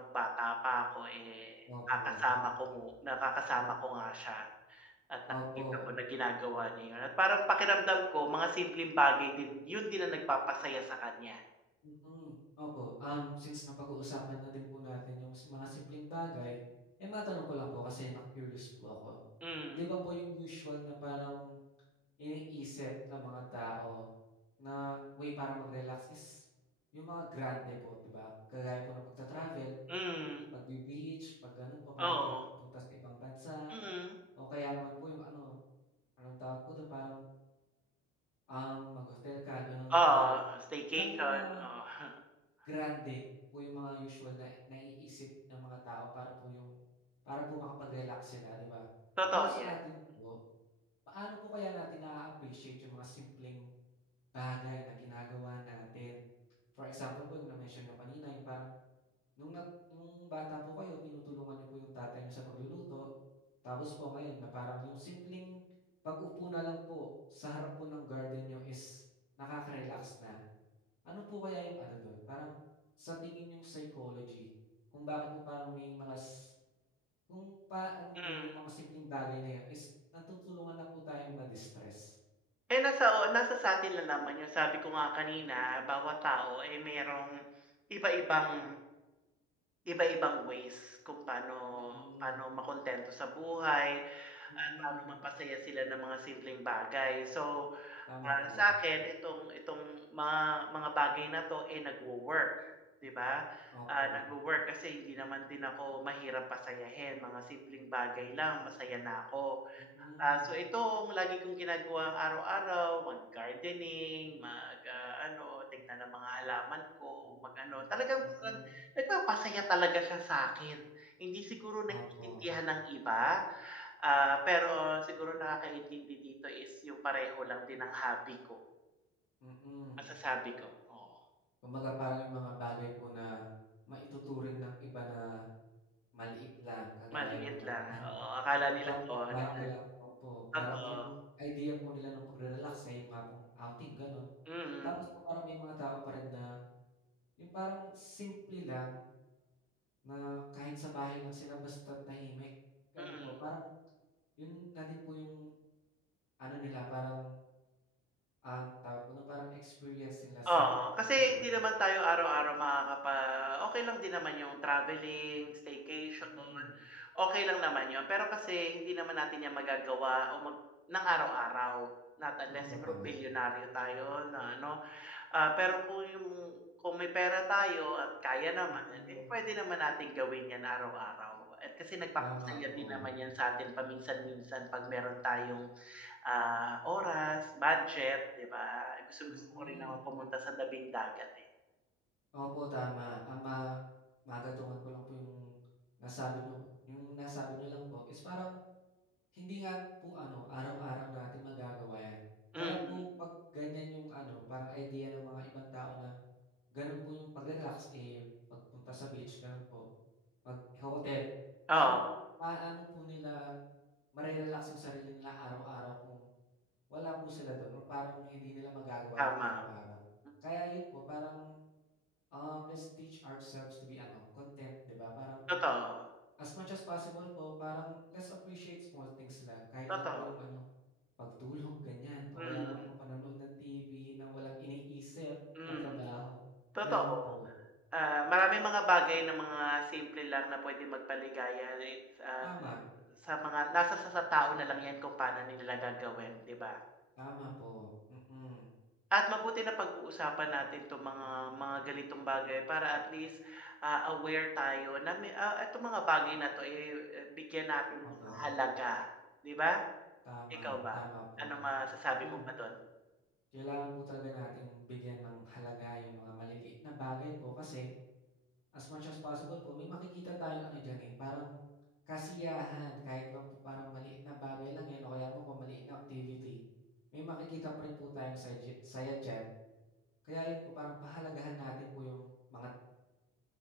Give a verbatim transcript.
Bata pa ako, eh, Opo. nakakasama ko mu nakakasama ko nga siya at nakikita ko Opo. na ginagawa niya yun at parang pakiramdam ko mga simpleng bagay din, yun din ang nagpapasaya sa kanya. Mm, opo. Um, since napag-uusapan na din po natin yung s mga simpleng bagay, eh, matanong ko lang po kasi na-curious po ako. 'Di Hmm, ba po yung usual na parang iniisip ng mga tao na way para mag-relax is yung mga grande po, 'di ba? Kagaya po ng pagta-travel, hmm, pagbe-beach, 'pag gano'n po, parang oo, pagpunta sa ibang bansa mm, o kaya naman po yung ano, anong tawag po dun, parang, um, mag-hotel ka gano'n. So, oo, parang yung staycation, mga oo. grande po yung mga usual na naiisip ng mga tao para po yung para po makapag-relax sila, 'di ba? Pero Totoo sa yan. atin po, paano po kaya natin naa-appreciate yung mga simpleng bagay na ginagawa natin? For example po yung na-mention niyo kanina, yung parang nung nag nung bata po kayo tinutulungan niyo po yung tatay niyo sa pagluluto, tapos po ngayon na parang yung simpleng pag-upo na lang po sa harap po ng garden niyo is nakaka-relax na. Ano po kaya yung ano dun, parang sa tingin niyong psychology, kung bakit po parang may mga s kung paano po yung mga Hmm. simpleng bagay na yun is natutulungan na po tayong ma-distress? Eh, nasa o nasa sa'tin lang naman yun. Sabi ko nga kanina, bawat tao, eh, merong iba-ibang iba-ibang ways kung paano Mm, paano makontento sa buhay at paano mm, mapasaya sila ng mga simpleng bagay. So, tama para po. sa'kin itong itong mga mga bagay na 'to, eh, nagwo-work, 'di ba? Ah, Opo, nagwo-work kasi hindi naman din ako mahirap pasayahin, mga simpleng bagay lang masaya na ako. Ah, so mm, ito ang lagi kong ginagawa araw-araw, mag-gardening, mag, ah, ano, tignan ng mga halaman ko, mag-ano, talagang parang mm, nagpapasaya talaga siya sa'kin. Hindi siguro opo, naiintindihan ng iba, ah, pero siguro nakakaintindi dito is yung pareho lang din ng hobby ko, mm. masasabi ko, oo. Kumbaga parang yung mga bagay po na maituturing ng iba na maliit lang, kagaya Maliit nung ano, lang, oo, akala nila parang oh, ano bagay lang, opo. Parang totoo, yung idea po nila ng pagre-relax ay yung nga pong outing gano'n. Tapos mm, po parang may mga tao pa rin na yung parang simple lang na kahit sa bahay lang sila basta't tahimik, gano'n po. mm, Parang yun na din po yung ano nila parang, um, tawag po nun, parang experience nila sa oo. Kasi hindi naman tayo araw-araw makakapa okey lang din naman yung travelling, staycation, mm, okey lang naman yun. Pero kasi hindi naman natin yan magagawa o mag ng araw-araw, not unless siguro mm, bilyonaryo tayo na ano. Ah, pero kung yung kung may pera tayo at kaya naman, eh, di mm, puwede naman nating gawin yan araw-araw at kasi tama nagpapasaya din po. naman yan sa'tin paminsan-minsan 'pag meron tayong, ah, oras, budget, 'di ba? Gustong-gusto ko rin Mm. naman pumunta sa tabing dagat, eh. Opo, tama. Ang ma madagdagan ko lang po yung nasabi niyo yung nasabi niyo lang po is parang hindi nga po ano, araw-araw natin magagawa 'yan. Kaya po Mm, 'pag ganyan yung ano, parang idea ng mga ibang tao na gano'n po yung pag-relax, eh, pagpunta sa beach, gano'n po, mag-ho-hotel. So, oo, paano po nila mare-relax yung sarili nila araw-araw kung wala po sila do'n or parang hindi nila magagawa yun tama. araw-araw. Kaya yun po, parang Um, let's teach ourselves to be ano, content, 'di ba? Parang Totoo, as much as possible po, parang let's appreciate small things lang. Kahit lang po yung totoo. ano, pagtulog ganyan o kaya naman po Mm, panonood ng T V ng walang iniisip na mm, trabaho, gano'n totoo. po. Ah, maraming mga bagay na mga simple lang na puwedeng magpaligaya, it's, ah, Tama, sa mga nasa sa sa tao na lang 'yan kung paano nila gagawin, 'di ba? tama po, mm. At mabuti na pag-uusapan natin 'tong mga mga ganitong bagay para at least, ah, aware tayo na may ah, itong mga bagay na 'to, eh, eh, bigyan natin ng Opo, halaga, 'di ba? Ikaw tama, ba? tama po. Anong masasabi mo pa Mm. do'n? Kailangan po talaga nating bigyan ng halaga yung mga maliliit na bagay po kasi as much as possible po may makikita tayong ano diyan, eh, parang kasiyahan kahit lang po parang maliit na bagay lang 'yan o kaya po kung maliit na activity, may makikita pa rin po tayong saya saya diyan. Kaya yun po parang pahalagahan natin po yung mga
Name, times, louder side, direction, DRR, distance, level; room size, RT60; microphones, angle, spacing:
voice 1, 0.0-5.2 5.9-11.4 19.4-19.8 29.9-30.5 32.0-32.4 33.7-34.1 39.9-42.2 49.2-49.7 78.2-78.5 82.7-87.4 87.9-88.8 89.9-102.7 103.0-121.9 122.2-128.6 130.0-131.2 137.1-139.7 140.5-141.1 144.5-144.9 153.0-153.3 160.5-170.6 170.9-171.9 172.2-182.1 182.5-191.3 202.5-202.7 211.7-212.2 219.2-219.6 225.5-226.1 229.9-230.3 232.4-232.8 235.6-236.0 236.7-237.3 237.9-242.5 243.2-246.8 249.1-259.1 259.4-259.8 260.6-261.0 261.4-262.7, right 1 dB, 5° right, 2 dB, 0.3 m, -36 dB
voice 2, 1.7-2.2 5.3-5.9 11.8-16.6 17.0-19.2 19.7-21.6 22.2-24.1 24.6-26.4 26.9-29.8 30.5-32.4 32.7-33.8 34.4-35.6 36.2-37.2 38.5-40.4 40.9-41.6 42.6-43.2 43.5-46.8 47.2-48.9 49.3-50.4 51.1-53.7 54.3-56.2 56.8-58.7 59.4-59.6 59.9-63.1 63.6-65.6 66.0-69.0 69.4-70.4 71.0-72.6 73.0-74.5 74.9-76.5 77.3-79.9 80.1-82.2 91.7-92.4 94.5-95.2 98.1-98.6 103.7-104.2 109.9-110.5 118.2-118.7 121.9-122.4 129.4-130.0 131.6-133.4 133.9-135.5 136.1-138.2 138.8-138.9 139.3-141.1 141.4-144.3 144.8-146.6 147.4-149.0 150.0-152.5 152.9-153.7 154.4-155.5 156.4-157.3 158.4-160.8 161.2-161.4 166.3-166.8 172.5-173.1 178.9-179.3 182.2-183.1 189.3-190.0 192.3-193.8 194.2-195.5 196.0-196.5 196.9-198.6 199.3-202.2 202.6-206.1 206.7-208.2 208.7-209.8 210.4-211.3 211.7-212.0 212.4-213.6 214.1-216.3 216.9-220.0 220.4-221.6 222.3-225.5 226.4-230.6 231.2-235.3 235.6-236.4 236.8-237.5 242.4-242.8 247.2-248.7 258.0-258.4 260.2-261.6 262.2-262.5 263.5-267.9 268.7-271.6 272.1-276.6 277.1-279.5 280.3-282.8, right 1 dB, 85° left, -8 dB, 0.8 m, -44 dB
2.9 x 2.1 x 2.3 m, 1.1 s
supercardioid pair, 90°, 30 cm